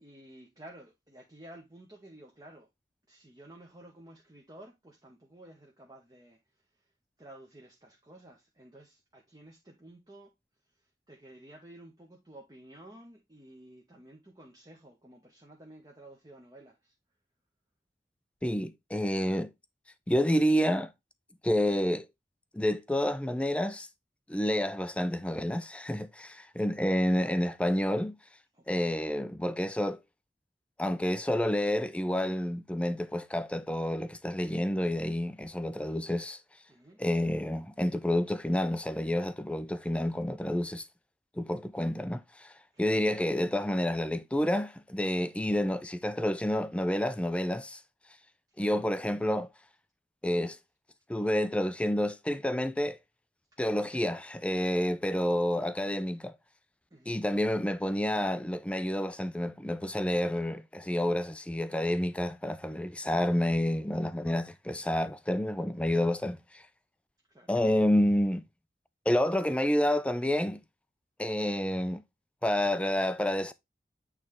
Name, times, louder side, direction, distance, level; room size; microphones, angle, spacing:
voice 1, 0.0-2.7 3.1-6.4 7.2-10.3 11.1-16.9 27.1-27.5 28.5-28.9 36.7-37.0 42.7-42.9 48.6-49.2 56.9-57.1 67.3-67.5, right 1 dB, 20° right, 1.0 m, -52 dB
voice 2, 18.4-19.5 20.1-20.9 21.4-22.1 22.5-23.9 24.3-28.2 28.7-30.0 30.8-36.4 37.0-40.9 41.4-42.5 42.8-47.8 48.6-49.5 50.2-50.6 51.1-53.0 53.6-56.3 57.1-66.7 67.5-68.4 69.1-70.6 71.2-72.0 72.4-73.5, left 1 dB, 5° left, 0.3 m, -29 dB
8.6 x 3.2 x 3.5 m
head